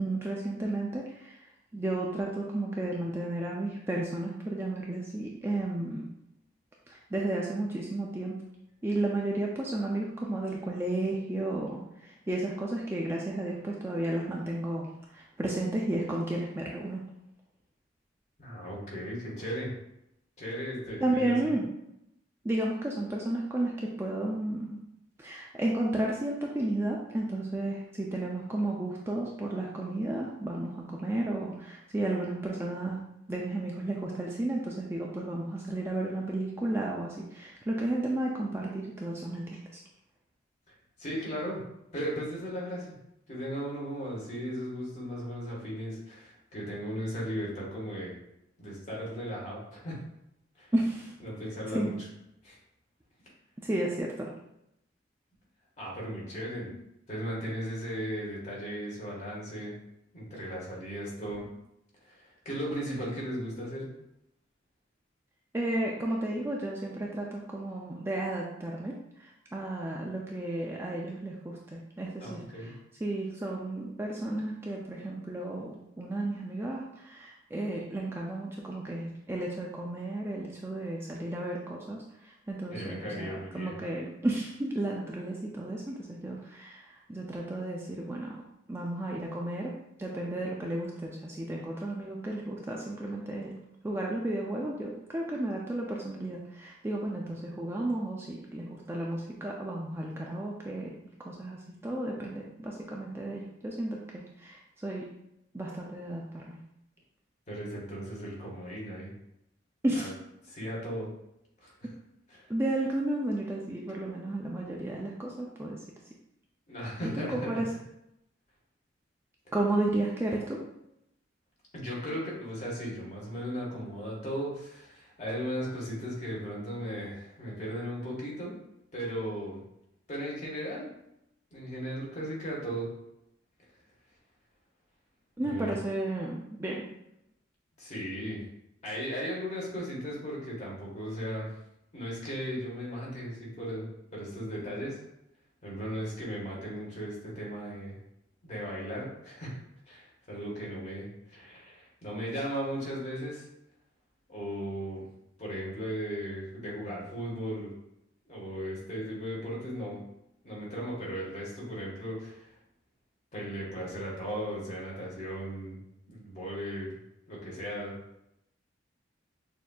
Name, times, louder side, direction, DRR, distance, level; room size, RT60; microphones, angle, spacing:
voice 1, 0.0-6.1 6.9-8.4 8.8-17.0 21.0-21.7 22.4-24.8 25.2-33.0 33.3-39.8 50.7-51.1 51.7-51.9 53.6-54.3 65.5-72.7 73.0-88.4 88.7-89.7 90.0-93.5 93.8-100.9 101.2-105.0 105.5-106.6 109.8-110.1 112.5-115.8 117.0-117.7 119.5-120.6 135.4-136.9, right 1 dB, 15° right, -2 dB, 0.4 m, -33 dB
voice 2, 18.4-19.7 20.4-21.6 41.0-41.6 41.9-42.9 43.3-48.2 48.6-50.0 50.6-50.7 51.2-51.9 52.4-52.6 55.8-56.8 57.1-59.7 60.1-61.5 62.0-63.9 72.2-72.7 82.7-83.8 107.5-109.1 109.9-110.1 110.4-111.1 111.6-111.9 112.3-112.5 116.7-117.8 121.7-128.5 128.9-129.6 130.1-130.9 131.5-132.9 135.4-135.7 137.8-138.4 138.8-141.5 141.9-143.9 144.1-145.0 145.6-148.0 148.4-149.6 149.9-153.5 154.3-155.1 155.4-157.7 158.3-160.0 160.4-162.5 163.3-165.8 166.1-166.9 167.3-167.9, equal, 40° left, -4 dB, 1.5 m, -36 dB
6.4 x 2.7 x 2.3 m, 0.81 s
head